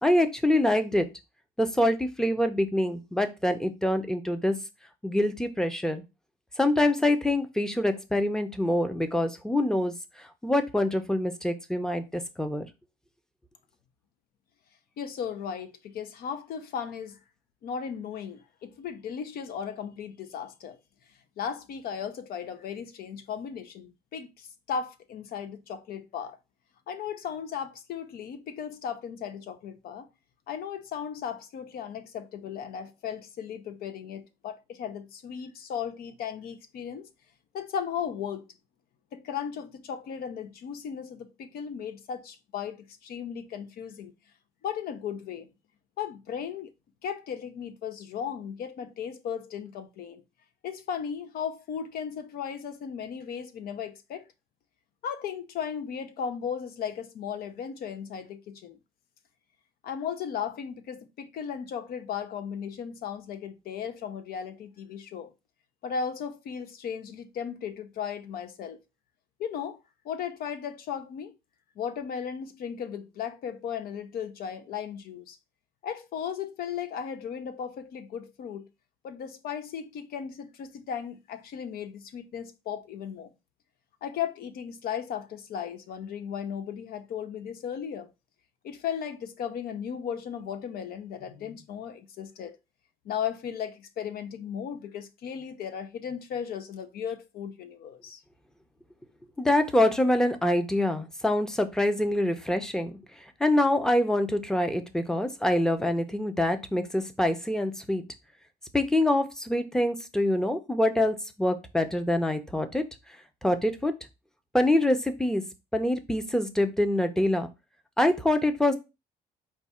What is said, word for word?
I actually liked it, the salty flavor beginning, but then it turned into this guilty pressure. Sometimes I think we should experiment more because who knows what wonderful mistakes we might discover. You're so right, because half the fun is not in knowing it would be delicious or a complete disaster. Last week, I also tried a very strange combination pig stuffed inside a chocolate bar. I know it sounds absolutely pickle stuffed inside a chocolate bar. I know it sounds absolutely unacceptable, and I felt silly preparing it, but it had that sweet, salty, tangy experience that somehow worked. The crunch of the chocolate and the juiciness of the pickle made such bite extremely confusing, but in a good way. My brain kept telling me it was wrong, yet my taste buds didn't complain. It's funny how food can surprise us in many ways we never expect. I think trying weird combos is like a small adventure inside the kitchen. I'm also laughing because the pickle and chocolate bar combination sounds like a dare from a reality T V show. But I also feel strangely tempted to try it myself. You know what I tried that shocked me? Watermelon sprinkled with black pepper and a little gi- lime juice. At first, it felt like I had ruined a perfectly good fruit, but the spicy kick and citrusy tang actually made the sweetness pop even more. I kept eating slice after slice, wondering why nobody had told me this earlier. It felt like discovering a new version of watermelon that I didn't know existed. Now I feel like experimenting more because clearly there are hidden treasures in the weird food universe. That watermelon idea sounds surprisingly refreshing, and now I want to try it because I love anything that mixes spicy and sweet. Speaking of sweet things, do you know what else worked better than I thought it thought it would? Paneer recipes, paneer pieces dipped in Nutella. I thought it was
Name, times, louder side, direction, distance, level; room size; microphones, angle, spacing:
voice 1, 0.0-1.1 1.6-4.5 5.0-6.0 6.6-9.9 10.4-12.7 99.4-102.9 103.4-108.0 108.7-112.8 113.4-113.9 114.5-115.4 115.7-117.5 118.0-118.8, left 1 dB, 5° left, 0.6 m, -25 dB
voice 2, 15.0-17.2 17.6-20.8 21.4-26.4 26.9-30.1 30.5-37.1 37.5-38.4 39.1-44.1 44.6-45.5 46.0-46.7 47.0-50.2 50.6-54.2 55.0-58.8 59.8-65.3 65.8-68.8 69.4-69.8 70.0-71.3 71.8-75.4 75.8-78.6 79.0-83.3 84.0-88.1 88.6-92.6 93.0-98.2, left 7 dB, 65° left, 0.7 m, -36 dB
4.7 x 2.3 x 4.2 m
cardioid pair, 110°, 17 cm